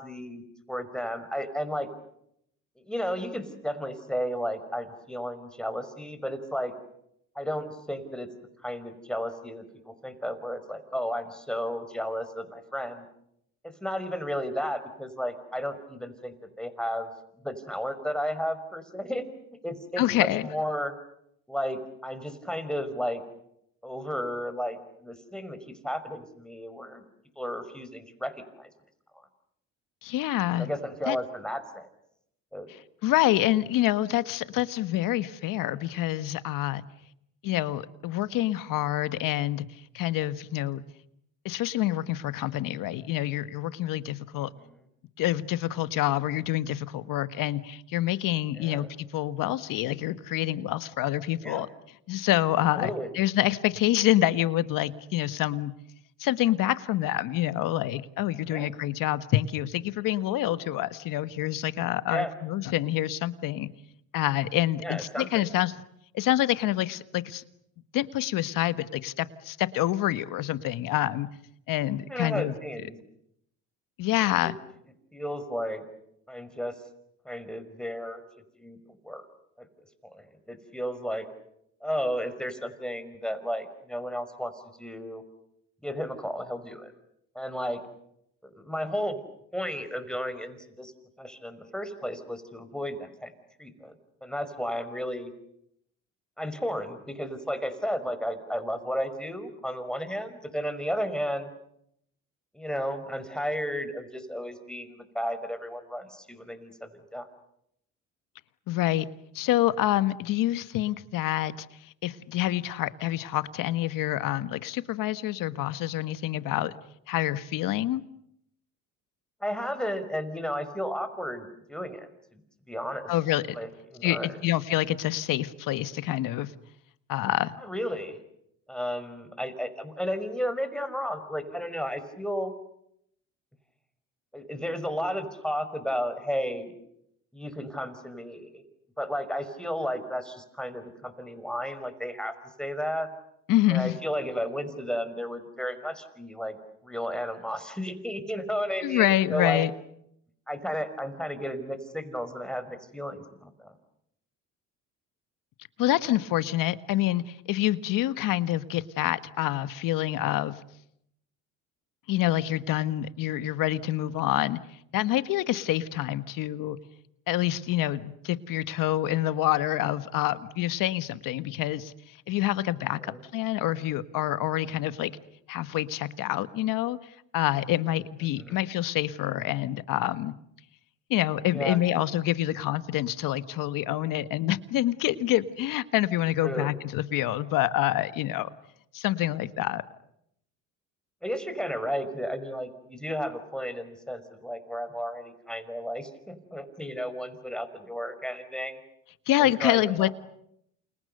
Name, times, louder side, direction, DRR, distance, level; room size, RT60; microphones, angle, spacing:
voice 1, 0.0-1.9 2.9-6.7 7.4-8.3 8.6-13.0 13.6-17.1 17.4-19.2 19.6-20.9 21.5-23.2 23.8-25.6 25.8-27.0 27.4-28.7 29.1-29.2 30.6-31.9 32.5-32.7 44.3-44.5 48.6-48.9 51.4-51.7 52.7-53.1 58.5-58.7 62.1-62.3 64.8-65.4 72.1-73.0 74.4-74.5 75.1-75.8 76.3-76.8 77.3-78.2 78.6-78.8 79.0-79.3 79.6-79.7 80.1-81.3 81.8-84.5 84.8-85.2 85.8-86.9 87.4-87.8 88.4-89.2 89.5-90.9 91.2-93.3 93.6-93.9 94.2-95.3 96.4-101.5 102.5-107.3 119.4-122.4 122.7-123.1 123.5-124.4 127.6-128.2 128.7-132.5 134.3-136.7 137.3-138.6 139.0-143.1 143.7-146.6 146.8-149.7 150.5-153.7 173.0-173.2 178.4-178.6 181.5-181.8 186.4-186.7 191.2-198.8 199.4-200.1, equal, ahead, 10 dB, 5.3 m, -33 dB
voice 2, 20.0-20.5 30.0-30.7 31.1-31.2 33.0-36.8 37.4-39.6 39.9-40.8 41.4-44.5 45.2-51.7 52.1-55.7 56.2-63.7 64.1-65.8 66.1-67.4 67.9-71.3 71.7-72.5 74.0-74.5 108.7-109.1 109.3-111.7 112.0-116.7 117.1-118.0 123.1-123.6 124.0-126.5 127.1-127.6 143.5-144.0 148.8-149.7 155.8-160.5 162.1-164.6 164.9-166.8 167.3-171.9 172.3-175.1 175.5-177.0 177.3-180.3 181.1-188.5 188.9-189.8 199.3-200.1, left 14 dB, 65° left, 13 dB, 1.5 m, -27 dB
29.0 x 28.5 x 6.7 m, 0.74 s
supercardioid pair, 80°, 35 cm